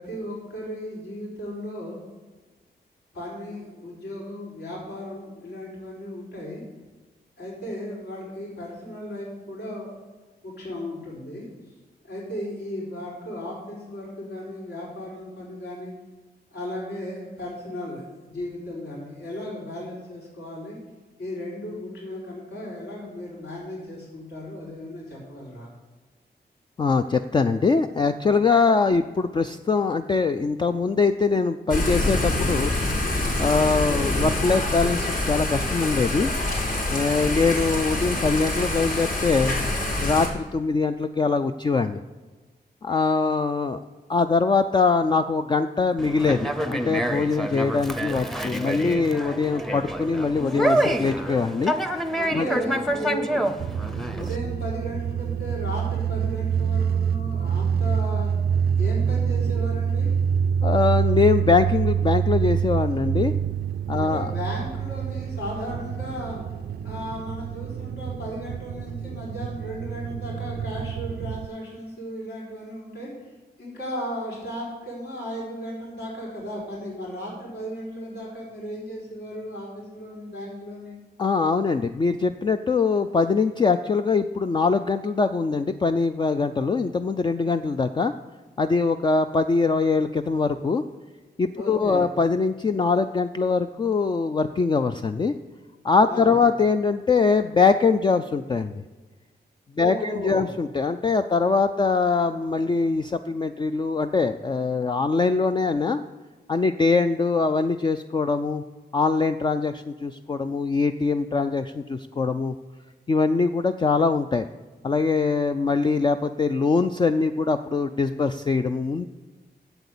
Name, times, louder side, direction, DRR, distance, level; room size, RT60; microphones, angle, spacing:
voice 1, 0.0-2.0 3.1-6.6 7.4-9.9 10.4-11.5 12.0-15.9 16.5-18.0 18.3-20.8 21.2-25.7 52.1-53.5 54.1-58.3 58.7-60.1 64.0-66.4 66.8-73.3 73.6-81.0 91.5-92.1 96.1-96.4 99.8-100.5, equal, 75° left, -5 dB, 4.5 m, -35 dB
voice 2, 26.8-32.7 33.4-36.3 36.9-39.5 40.0-42.0 42.8-43.8 44.1-51.7 52.3-52.5 60.6-63.3 63.9-64.3 81.2-88.1 88.6-90.8 91.4-95.3 95.8-98.8 99.8-106.0 106.5-108.6 108.9-112.5 113.1-114.4 114.8-119.1, left 4 dB, 25° left, 8 dB, 0.4 m, -22 dB
Thunder / Rain, 31.7-40.3, left 2 dB, 55° left, 3.3 m, -25 dB
Conversation, 46.0-54.4, right 1 dB, ahead, 0.7 m, -27 dB
sound 1, 53.6-71.5, right 7 dB, 65° right, 0.4 m, -26 dB
8.1 x 7.9 x 8.5 m, 1.3 s
wide cardioid pair, 130°, 17 cm